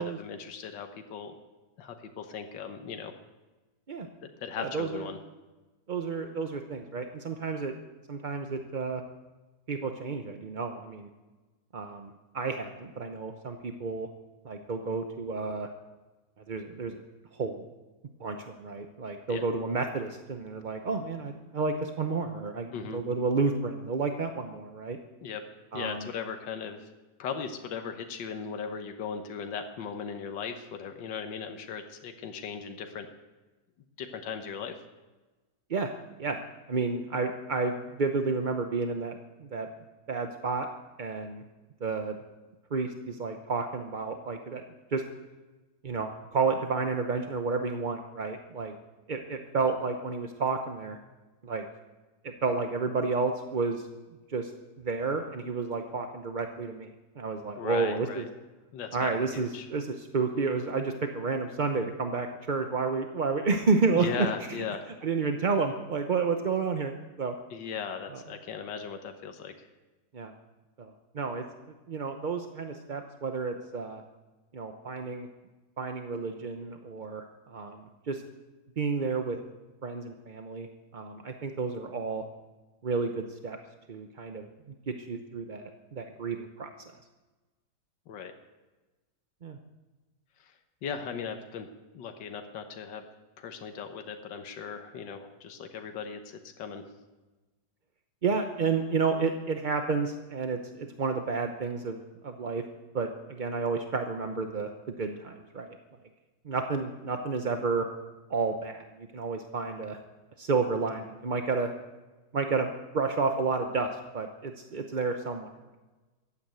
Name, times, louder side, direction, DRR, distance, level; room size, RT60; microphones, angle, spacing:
voice 1, 0.0-1.3 1.8-3.1 4.2-5.2 19.3-19.5 22.7-23.0 25.2-25.4 25.7-26.9 27.2-33.1 34.0-34.8 57.6-58.3 58.7-59.7 63.9-64.9 67.5-69.7 88.1-88.3 90.4-90.5 90.8-91.7 91.9-93.1 93.4-96.8, left 6 dB, 80° left, 6 dB, 1.8 m, -38 dB
voice 2, 4.6-5.1 5.9-7.7 8.1-9.0 9.7-11.1 11.7-14.1 14.4-15.7 16.5-17.0 17.3-17.6 18.2-25.0 25.7-26.1 35.7-35.9 36.2-36.4 36.7-39.7 40.1-40.7 41.0-41.4 41.8-42.2 42.7-44.6 44.9-45.0 45.8-48.7 49.1-51.0 51.4-51.7 52.2-53.9 54.3-54.5 54.8-56.9 57.2-58.3 58.9-64.6 65.0-67.4 68.1-68.2 70.1-70.3 70.8-71.4 71.9-74.0 74.5-75.3 75.8-78.2 78.8-79.4 79.8-80.7 80.9-82.2 82.8-83.6 83.9-86.7 89.4-89.6 98.2-102.0 102.2-102.6 102.9-104.7 105.0-105.8 106.4-107.9 108.3-108.9 109.1-110.0 110.4-111.7 112.3-115.5, right 4 dB, 45° right, 5 dB, 0.6 m, -31 dB
15.0 x 9.8 x 9.1 m, 1.2 s
omnidirectional pair, 1.9 m